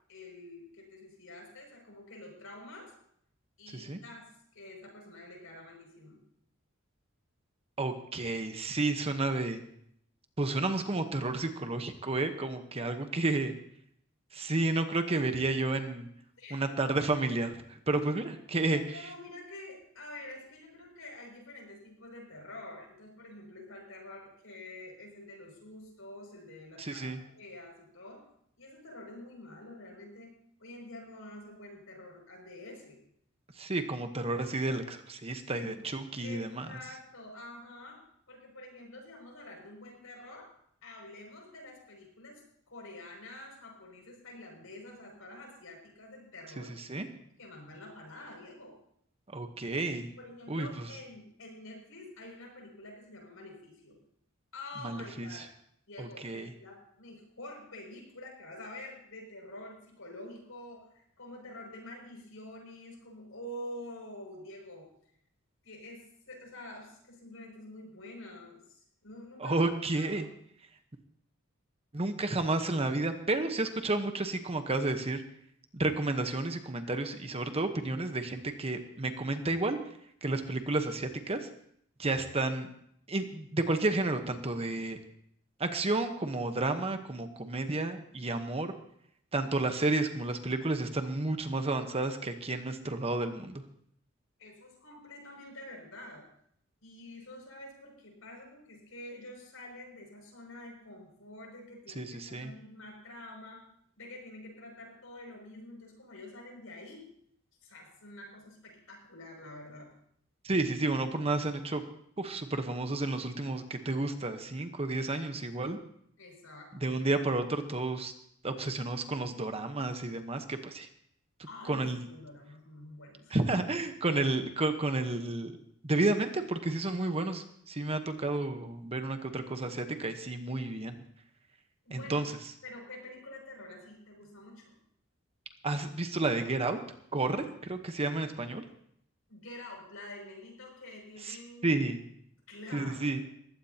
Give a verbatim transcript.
el que te suicidaste, o sea, como que lo traumas Sí, y sí. das que esa persona le queda malísima. Ok, sí, suena de... Pues suena más como terror psicológico, ¿eh? Como que algo que... Sí, no creo que vería yo en una tarde familiar. Pero pues mira, que... No, mira que, a ver, es que yo creo que hay diferentes tipos de terror. Entonces, por ejemplo, está el terror que es el de los sustos, el de las Sí, caras sí. feas y todo. Y ese terror es muy malo, realmente. Hoy en día no van a hacer buen terror de ese. Sí, como terror así del exorcista y de Chucky y demás. Exacto, ajá. Porque, por ejemplo, si vamos a hablar de un buen terror, hablemos de las películas coreanas, japonesas, tailandesas, o sea, todas las asiáticas de Sí, terror sí, sí. que mandan la parada, Diego. Ok. Por Uy, ejemplo, pues en, en Netflix hay una película que se llama Maleficio. Oh my God, maleficio. Ok. Diego, es la mejor película que vas a ver de terror psicológico, como terror de maldiciones, como, oh, Diego, que es, o sea, es que simplemente es muy buena. ¿No, nunca la has Ok. escuchado? Nunca jamás en la vida, pero sí he escuchado mucho así como acabas de decir, recomendaciones y comentarios y sobre todo opiniones de gente que me comenta igual que las películas asiáticas ya están y de cualquier género, tanto de acción como drama, como comedia y amor, tanto las series como las películas están mucho más avanzadas que aquí en nuestro lado del mundo. Eso es completamente verdad. Y eso, ¿sabes por qué pasa? Porque es que ellos salen de esa zona de confort, de que tienen Sí, que sí, hacer la sí. misma trama, de que tienen que tratar todo de lo mismo. Entonces, como ellos salen de ahí, o sea, es una cosa espectacular, la verdad. Sí, sí, sí, bueno, por nada se han hecho uf, súper famosos en los últimos, ¿qué te gusta? ¿Cinco, diez años igual? De un Exacto. día para otro todos obsesionados con los doramas y demás, que pues sí, tú- con Ay, sí, los el, dramas son muy buenos. con el, con, con el, debidamente, porque sí son muy buenos, sí me ha tocado ver una que otra cosa asiática y sí, muy bien. Bueno, Entonces, pero ¿qué película de terror así te gusta mucho? ¿has visto la de Get Out? Corre, creo que se llama en español. Get Out, la del nenito que tiene... Sí, sí, sí, Claro. sí.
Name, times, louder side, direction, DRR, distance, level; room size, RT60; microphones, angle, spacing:
voice 1, 0.1-2.9 3.6-4.3 4.5-6.2 16.4-16.6 17.9-18.0 18.7-28.2 28.6-30.3 30.6-33.0 35.6-35.9 36.2-38.0 38.3-40.5 40.8-42.4 42.7-48.7 50.2-54.0 54.5-55.4 55.9-64.9 65.6-69.7 69.9-70.3 94.4-96.2 96.8-103.6 104.0-107.1 107.6-109.9 116.2-116.9 121.5-123.4 131.8-132.2 132.6-134.8 139.3-141.8 142.5-143.2, left 1 dB, 80° left, 0 dB, 6.5 m, -47 dB
voice 2, 7.8-9.6 10.4-13.5 14.3-16.1 16.5-18.8 26.8-27.2 33.6-36.8 46.8-47.1 49.3-50.1 50.5-50.9 54.8-55.4 56.0-56.5 69.4-70.3 71.9-75.2 75.7-79.8 80.2-81.5 82.0-82.7 83.1-85.0 85.6-88.7 89.3-93.6 101.9-102.5 110.4-111.8 112.2-115.8 116.8-118.1 118.4-120.9 121.7-122.0 123.3-125.5 125.8-130.9 131.9-132.4 135.6-136.8 137.1-138.6 141.2-141.4 141.6-142.0 142.7-143.2, right 2 dB, 30° right, 7 dB, 1.1 m, -31 dB
21.0 x 16.0 x 2.9 m, 0.69 s
head